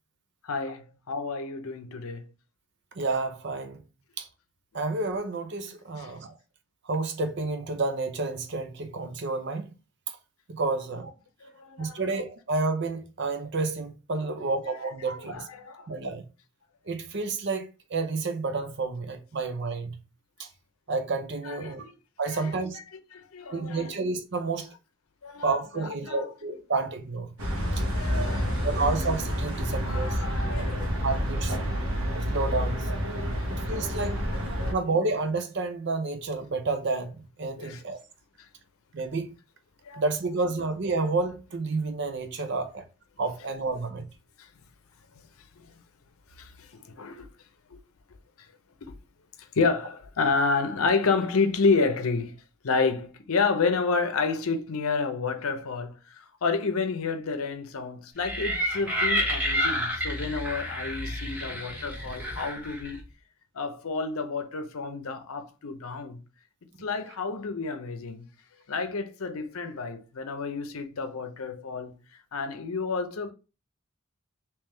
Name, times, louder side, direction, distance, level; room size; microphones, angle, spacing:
voice 1, 0.4-2.2 6.0-6.1 11.4-12.0 15.2-15.9 21.4-21.9 22.3-22.5 23.1-23.9 25.2-26.2 27.7-28.8 29.8-30.9 33.2-34.0 34.6-34.8 37.6-37.8 38.4-38.5 39.8-40.0 42.7-42.8 44.4-44.5 45.6-45.7 46.4-47.3 48.4-48.5 48.8-48.9 49.5-52.3 52.6-63.0 63.5-66.2 66.8-68.2 68.7-72.0 72.3-73.3, left 4 dB, 80° left, 0.6 m, -30 dB
voice 2, 3.0-3.8 4.2-4.3 4.7-6.3 6.9-9.7 10.5-11.1 11.8-15.5 15.9-16.2 16.9-19.9 20.4-20.5 20.9-21.9 22.2-22.8 23.5-24.7 25.4-27.3 28.6-30.6 31.0-31.6 32.3-32.9 33.5-34.2 34.7-38.0 38.9-39.3 40.0-42.8 43.2-44.1, right 3 dB, 50° right, 0.6 m, -30 dB
sound 1, 27.4-34.7, equal, 85° right, 1.2 m, -28 dB
sound 2, 58.2-63.0, equal, 10° right, 0.8 m, -30 dB
3.5 x 3.0 x 3.2 m
head